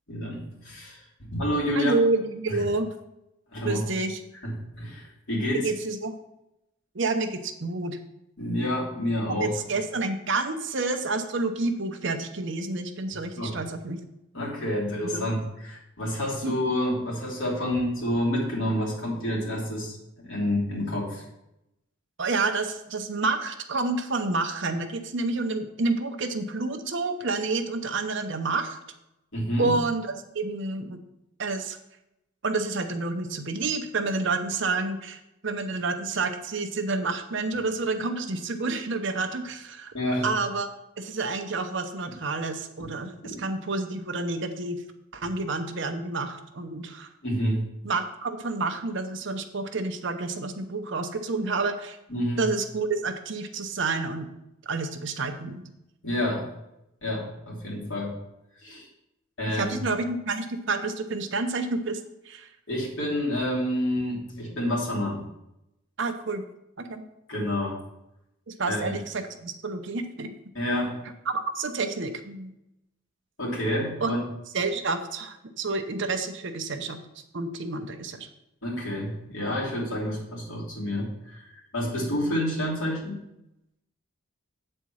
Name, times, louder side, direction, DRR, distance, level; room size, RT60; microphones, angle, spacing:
voice 1, 0.1-1.9 2.5-2.6 3.5-3.8 4.4-5.7 8.4-9.5 13.4-13.6 14.3-21.2 29.3-29.7 39.9-40.3 42.8-42.9 43.2-43.4 47.2-47.6 52.1-52.4 56.0-56.5 57.0-58.1 58.6-58.9 59.4-59.7 62.7-65.2 67.3-67.8 68.7-68.9 70.5-70.9 73.4-74.2 78.6-83.2, left 1 dB, 60° left, -4 dB, 3.1 m, -29 dB
voice 2, 1.8-2.9 3.6-4.2 5.5-6.1 6.9-8.0 9.3-14.0 15.0-15.3 16.4-16.5 22.2-28.8 29.6-31.0 31.4-31.8 32.4-39.9 40.2-40.7 41.0-44.8 45.1-47.1 47.8-52.0 52.4-54.3 54.7-55.7 59.5-62.5 66.0-66.4 66.8-67.0 68.5-70.3 71.3-72.5 74.0-74.2 74.5-77.0 77.3-78.3, right 3 dB, 55° right, 7 dB, 0.8 m, -29 dB
8.3 x 4.4 x 6.3 m, 0.86 s
head